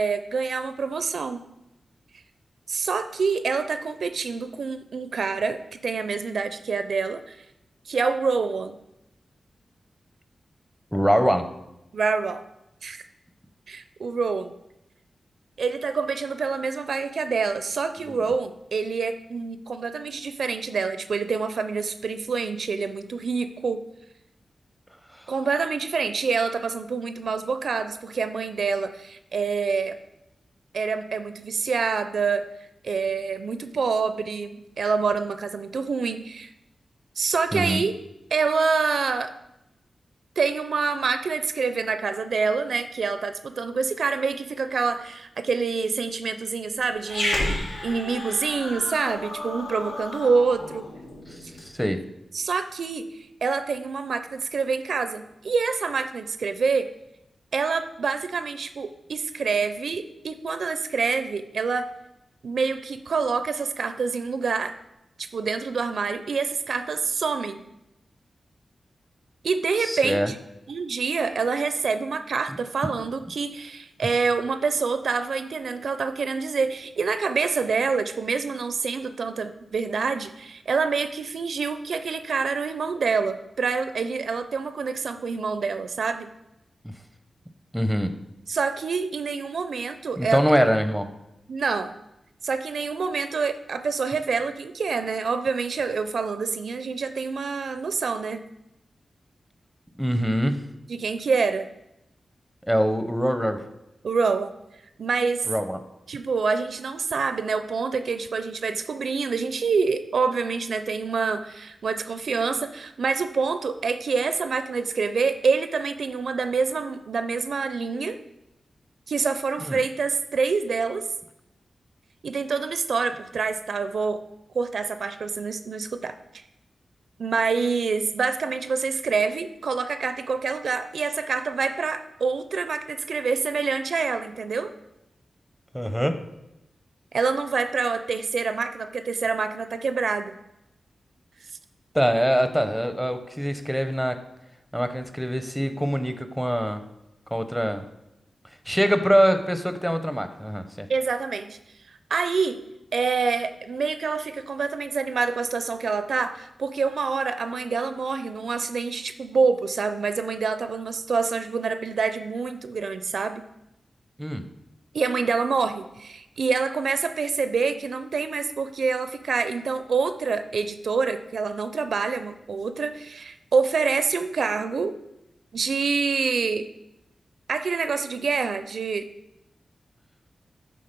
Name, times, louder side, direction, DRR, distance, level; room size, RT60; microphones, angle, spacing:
voice 1, 0.0-1.4 2.7-7.4 7.9-8.8 11.9-12.4 12.8-13.0 13.7-14.5 15.6-23.8 25.3-30.0 30.7-32.5 32.8-36.5 37.2-37.9 38.3-39.3 40.4-50.9 52.3-56.9 57.5-61.9 62.4-64.7 65.2-67.6 69.4-70.4 70.7-86.3 88.5-90.4 91.5-91.9 92.4-98.4 100.9-101.7 104.0-104.5 105.0-105.5 106.1-118.2 119.1-121.1 122.2-124.2 124.5-126.1 127.2-134.7 137.1-140.3 150.9-151.6 152.1-152.6 152.9-163.4 164.9-175.0 175.5-176.7 177.5-179.1, right 5 dB, 75° right, 10 dB, 0.4 m, -26 dB
voice 2, 10.9-11.5 37.5-37.8 51.3-52.0 69.9-70.3 72.5-72.6 86.8-86.9 87.7-88.1 90.2-91.1 100.0-100.6 102.6-103.6 105.5-105.8 119.6-119.8 135.7-136.2 141.9-144.2 144.7-146.8 147.3-147.8 148.7-150.9 164.2-164.4, equal, ahead, 8 dB, 0.6 m, -24 dB
Growling, 47.1-51.7, left 1 dB, 85° left, 1.4 m, -32 dB
8.5 x 3.6 x 5.2 m, 0.90 s
wide cardioid pair, 110°, 0 cm